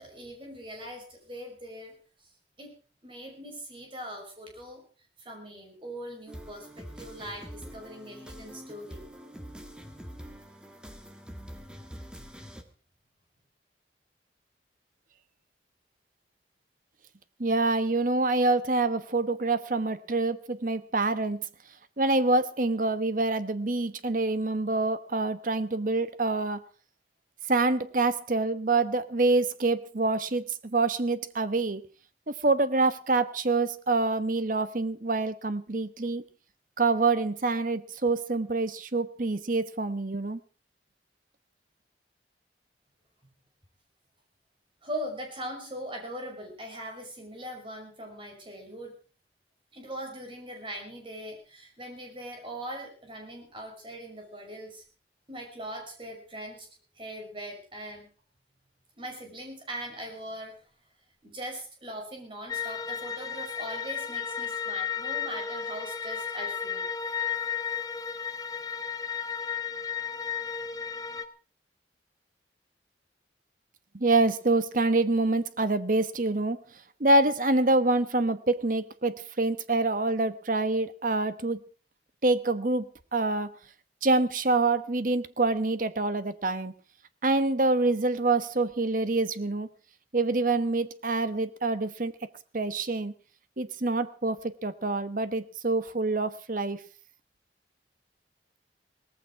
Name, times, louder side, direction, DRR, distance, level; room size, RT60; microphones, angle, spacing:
voice 1, 0.0-1.9 2.6-2.7 3.0-4.8 5.2-9.0 44.8-48.9 49.7-54.8 55.3-56.7 57.0-58.1 59.0-60.5 61.2-66.9, right 1 dB, 30° right, 2 dB, 5.7 m, -41 dB
sound 1, 6.3-12.6, equal, 5° right, 1.7 m, -45 dB
voice 2, 17.4-21.5 22.0-26.6 27.5-31.9 32.3-36.2 36.8-40.4 73.9-76.6 77.0-81.6 82.2-83.5 84.0-86.7 87.2-89.7 90.1-92.1 92.5-93.1 93.6-96.8, right 2 dB, 50° right, 12 dB, 1.1 m, -26 dB
sound 2, 62.5-71.3, left 7 dB, 20° left, 1.1 m, -33 dB
18.0 x 15.0 x 4.7 m, 0.39 s
head